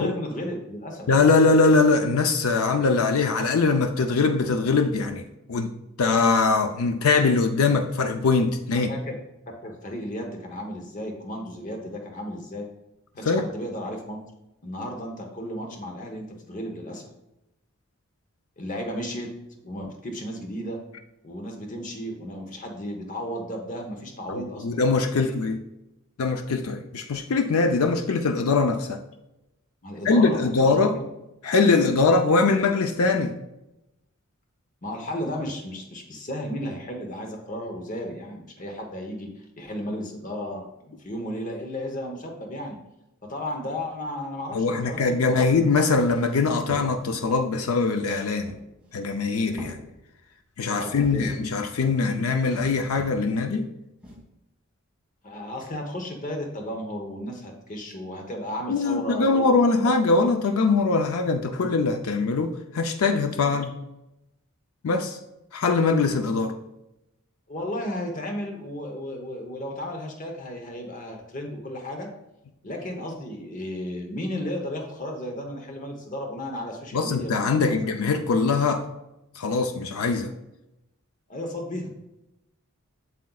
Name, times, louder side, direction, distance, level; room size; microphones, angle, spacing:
voice 1, 0.0-1.1 8.9-9.1 9.6-12.7 13.2-14.2 14.6-17.1 18.6-19.3 19.6-20.8 21.2-25.4 29.8-31.0 34.8-42.8 43.2-45.6 50.7-51.3 55.2-59.6 67.5-72.1 72.6-77.8 81.3-81.9, left 1 dB, 35° left, 0.9 m, -34 dB
voice 2, 1.1-5.2 5.5-8.9 13.2-13.5 24.3-25.6 26.2-29.0 30.1-31.0 31.4-33.3 44.5-48.6 48.9-49.8 50.6-53.7 58.7-63.7 64.8-65.2 65.5-66.6 76.9-78.9 79.3-80.3, left 4 dB, 85° left, 0.5 m, -22 dB
sound 1, 45.8-47.3 48.3-49.1 49.4-50.2 50.8-51.5 52.5-53.5 54.0-54.2, left 1 dB, 5° right, 1.6 m, -43 dB
7.8 x 7.3 x 2.3 m
head